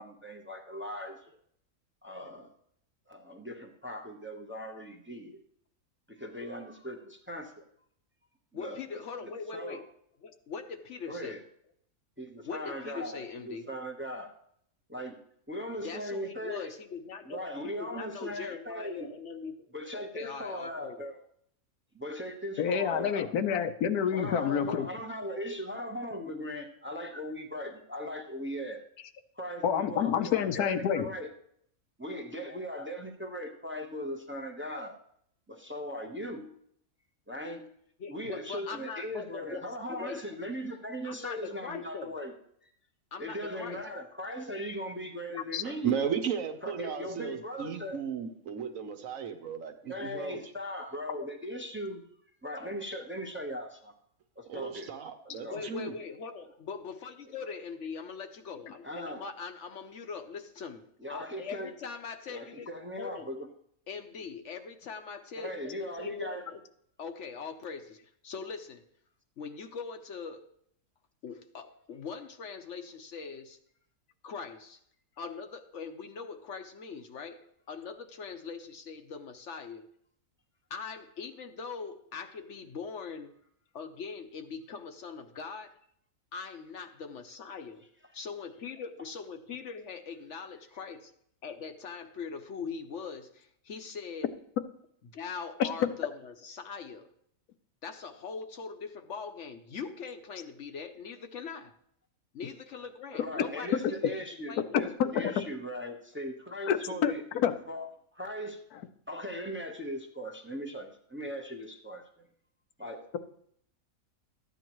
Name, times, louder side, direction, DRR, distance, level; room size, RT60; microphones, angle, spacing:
voice 1, 0.0-1.4 2.0-2.5 3.1-5.4 6.1-7.6 8.5-9.8 11.1-11.4 12.2-14.3 14.9-15.2 15.5-16.7 17.2-19.1 19.7-21.2 21.9-23.3 24.1-28.8 29.4-31.3 32.0-35.0 35.5-36.5 37.3-37.7 38.1-42.3 42.6-42.7 43.2-46.0 46.6-48.0 49.8-52.0 52.4-53.9 54.4-54.9 55.2-55.7 58.8-59.2 61.0-61.7 62.3-63.5 65.4-66.4 103.1-107.2 107.7-108.6 109.1-112.3 112.8-113.1, equal, 10° right, 2 dB, 0.8 m, -39 dB
voice 2, 8.5-9.9 10.2-11.4 12.4-13.7 15.8-19.7 19.9-21.0 38.0-40.3 41.0-42.1 43.1-43.8 55.5-63.3 63.9-66.6 67.0-68.8 69.4-70.4 71.2-73.6 74.2-74.8 75.2-79.9 80.7-83.4 83.7-85.8 86.3-87.8 88.1-91.1 91.4-94.4 95.1-97.1 97.8-101.7 102.3-104.8, left 5 dB, 60° left, 7 dB, 1.0 m, -41 dB
voice 3, 22.6-24.9 29.6-31.1 45.5-45.6 95.6-95.7 104.7-105.3 106.7-106.8 107.0-107.5, left 8 dB, 90° left, 10 dB, 1.2 m, -28 dB
voice 4, 45.6-50.4 54.5-55.9, right 7 dB, 65° right, 6 dB, 1.2 m, -35 dB
13.5 x 9.4 x 3.1 m, 0.68 s
omnidirectional pair, 1.5 m